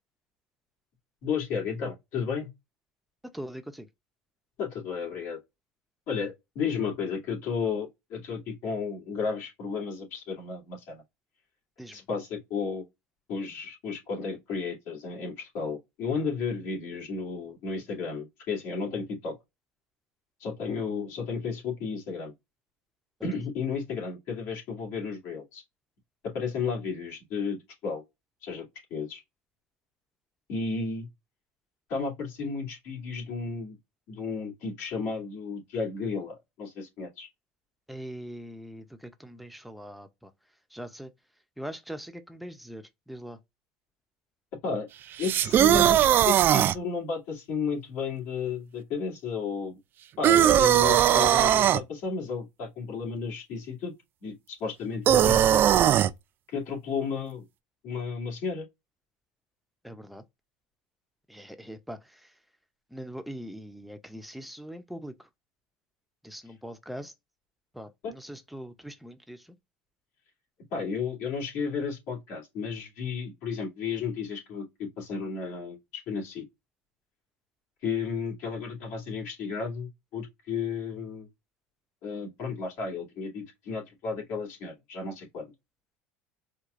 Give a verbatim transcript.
Boas, Tiago, então, tudo bem? Está tudo aí contigo. Está tudo bem, obrigado. Olha, diz-me uma coisa, que eu estou eu estou aqui com graves problemas a perceber uma, uma cena. O que se Diz-me. passa com, com os, os content creators em, em Portugal? Eu ando a ver vídeos no, no Instagram, porque assim, eu não tenho TikTok, só tenho, só tenho Facebook e Instagram. E no Instagram, cada vez que eu vou ver os Reels, aparecem-me lá vídeos de, de Portugal, ou seja, de portugueses, e está-me a aparecer muitos vídeos de um, de um tipo chamado Tiago Grila, não sei se conheces. Ei, do que é que tu me vens falar, pá? Já sei. Eu acho que já sei o que é que me vens dizer. Diz lá. Epá, esse tipo, esse tipo não bate assim muito bem da da cabeça, ou pá, eu não sei bem o que é que está a passar, mas ele está com um problema na justiça e tudo, porque supostamente disse que atropelou uma, uma, uma senhora. É verdade. É, é, pá. Nem vou- E, e é que disse isso em público. Disse num podcast. Pá, Ué, não sei se tu, tu viste muito disso. epá, eu, eu não cheguei a ver esse podcast, mas vi, por exemplo, vi as notícias que, que passaram na, acho que foi na S I C, que, que ele agora estava a ser investigado porque, eh, pronto, lá está, ele tinha dito que tinha atropelado aquela senhora, já não sei quando.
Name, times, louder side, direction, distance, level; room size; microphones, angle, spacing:
voice 1, 1.2-2.5 4.6-5.4 6.1-11.0 11.9-12.8 13.3-19.3 20.4-22.3 23.2-25.6 26.2-28.0 28.4-28.7 28.9-29.2 30.5-31.1 31.9-33.8 34.1-37.3 44.6-44.9 45.2-46.0 46.2-49.8 50.2-53.9 54.2-55.6 56.5-57.4 57.8-58.7 68.0-68.1 70.7-76.4 77.8-81.3 82.0-85.4, left 5 dB, 65° left, 2.3 m, -33 dB
voice 2, 3.2-3.9 11.8-12.1 23.2-23.3 37.9-40.3 40.7-41.1 41.6-43.4 59.8-60.2 61.3-62.3 62.9-65.3 66.2-67.1 67.7-69.5, equal, ahead, 0.6 m, -42 dB
sound 1, 45.2-46.8 50.2-51.8 55.1-56.1, right 11 dB, 40° right, 0.3 m, -20 dB
4.5 x 2.3 x 2.4 m
supercardioid pair, 120°, 5 cm